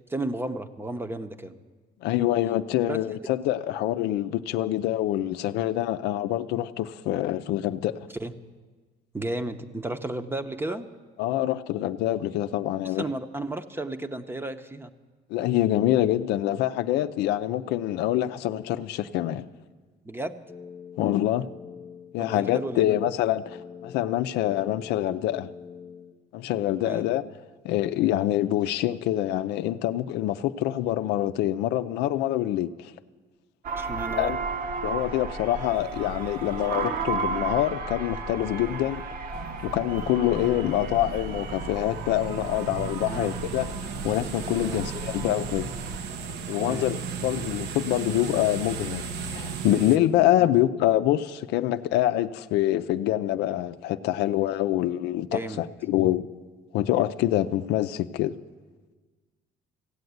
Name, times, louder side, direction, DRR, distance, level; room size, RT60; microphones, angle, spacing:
voice 1, 0.1-1.5 2.9-3.0 8.2-8.3 9.1-10.9 12.8-14.9 20.0-20.4 22.2-22.8 26.8-27.0 33.8-34.3 43.1-43.3 44.6-44.8 46.6-46.9 50.4-50.5 55.3-55.6, right 2 dB, 15° right, 10 dB, 0.7 m, -33 dB
voice 2, 2.0-7.9 11.2-13.1 15.3-19.5 21.0-21.5 22.1-25.5 26.3-27.2 27.6-32.9 34.2-34.4 34.8-39.0 39.6-43.7 44.0-45.7 46.2-49.0 49.3-56.2 56.7-58.3, left 13 dB, 85° left, 11 dB, 0.5 m, -25 dB
sound 1, 20.5-26.1, left 7 dB, 30° left, 0.9 m, -45 dB
sound 2, 33.6-46.0, right 4 dB, 60° right, 1.0 m, -34 dB
sound 3, 39.3-50.0, right 5 dB, 90° right, 0.9 m, -35 dB
15.0 x 7.9 x 9.4 m, 1.4 s
cardioid pair, 110°, 17 cm